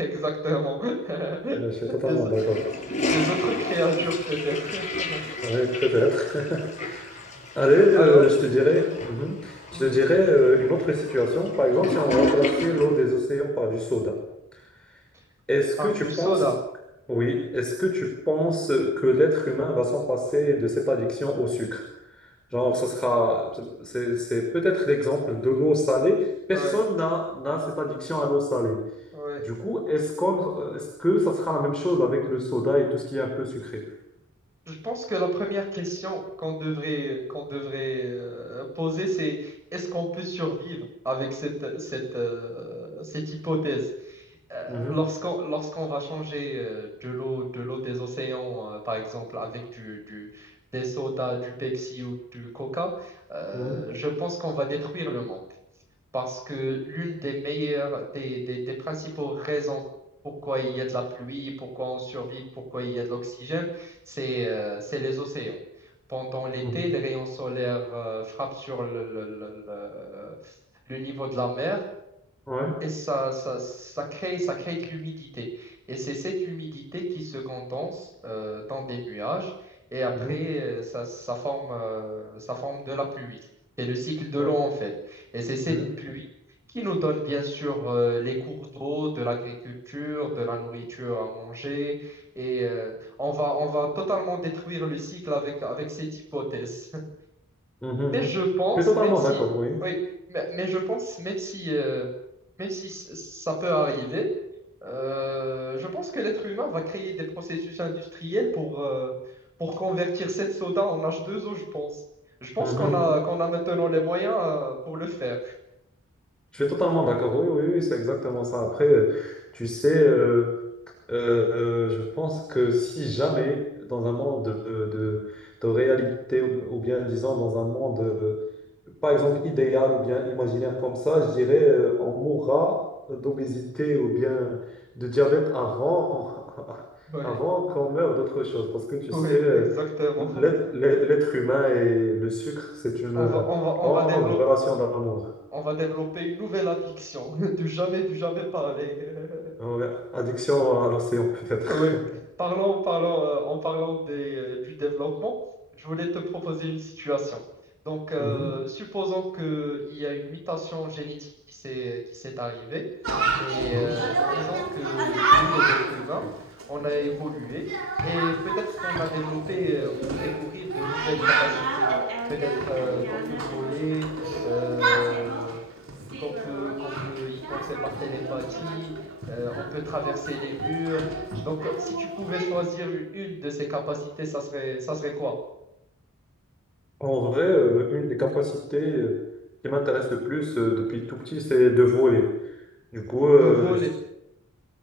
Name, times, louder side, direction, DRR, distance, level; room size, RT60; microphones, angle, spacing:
voice 1, 0.0-1.6 2.1-2.2 2.9-5.2 6.8-6.9 8.0-8.3 9.7-9.9 15.8-16.5 26.5-26.8 29.1-29.4 34.7-40.8 41.0-44.2 44.5-55.4 56.1-59.8 60.2-62.4 62.7-65.6 66.1-70.5 70.9-71.8 72.8-79.5 79.9-83.4 83.8-86.2 86.7-97.0 98.1-99.4 99.8-100.0 100.3-102.1 102.6-104.3 104.8-109.1 109.6-111.9 112.4-115.5 137.1-137.4 139.1-140.4 143.2-144.4 145.5-149.5 151.7-152.0 152.4-155.3 155.8-157.4 157.8-162.8 163.4-166.3 166.7-167.6 168.0-171.9 172.3-174.1 174.4-175.6 176.2-178.9 179.3-181.0 181.4-185.3 193.4-193.9, right 1 dB, 15° right, 4 dB, 7.9 m, -30 dB
voice 2, 2.0-2.6 5.4-7.1 7.6-14.2 15.5-16.4 17.1-21.8 22.2-28.8 29.4-33.9 44.7-45.0 53.5-53.8 66.6-66.8 72.5-72.8 80.2-80.4 84.4-84.5 85.7-85.9 97.8-98.3 98.8-99.8 112.6-113.1 116.5-120.6 121.1-128.4 129.0-132.8 133.1-134.6 135.0-136.8 137.2-139.7 140.2-143.4 143.8-145.3 149.6-151.8 158.2-158.5 163.6-163.9 187.0-189.2 189.6-192.5 192.9-193.9, left 1 dB, 5° left, 0 dB, 6.1 m, -24 dB
Toilet flush, 2.3-13.0, left 1 dB, 35° left, 6.7 m, -32 dB
Chatter, 163.0-182.6, right 3 dB, 65° right, 5.3 m, -28 dB
28.0 x 23.0 x 7.4 m, 0.81 s
head